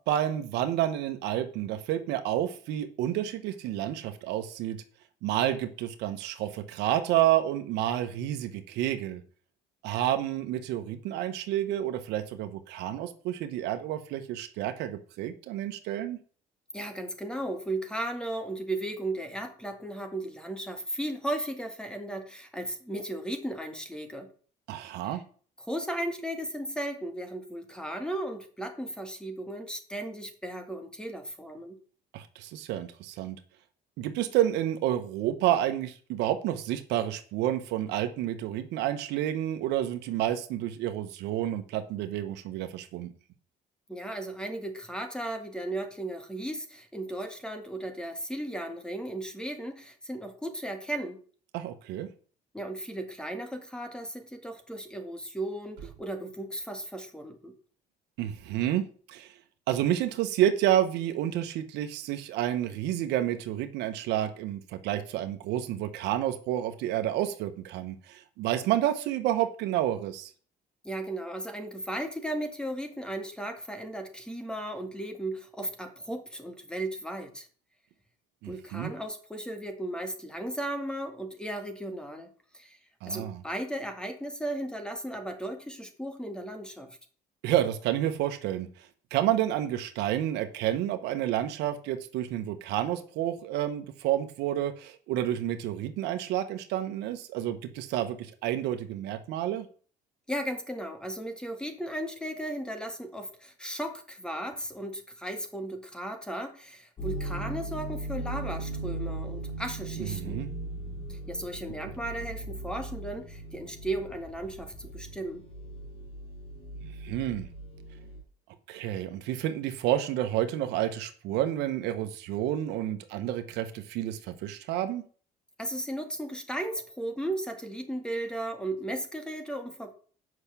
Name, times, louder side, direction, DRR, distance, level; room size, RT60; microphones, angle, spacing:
voice 1, 0.1-4.8 5.2-9.2 9.8-16.2 24.7-25.2 32.1-33.4 34.0-43.1 51.5-52.1 58.2-59.3 59.7-70.3 78.4-78.9 83.0-83.4 87.4-88.7 89.1-99.7 110.0-110.5 117.0-117.5 118.7-125.0, right 12 dB, 90° right, 9 dB, 1.2 m, -29 dB
voice 2, 16.7-24.3 25.0-25.2 25.6-31.8 43.9-51.2 52.5-57.5 70.8-77.5 78.5-82.3 82.5-82.8 83.1-87.0 100.3-110.4 111.1-115.4 125.6-129.9, right 1 dB, 5° left, 5 dB, 2.0 m, -36 dB
Time-Stretched Rubbed Metal, 107.0-118.2, right 2 dB, 35° left, 3.1 m, -38 dB
8.1 x 6.0 x 6.8 m, 0.42 s
cardioid pair, 110°, 17 cm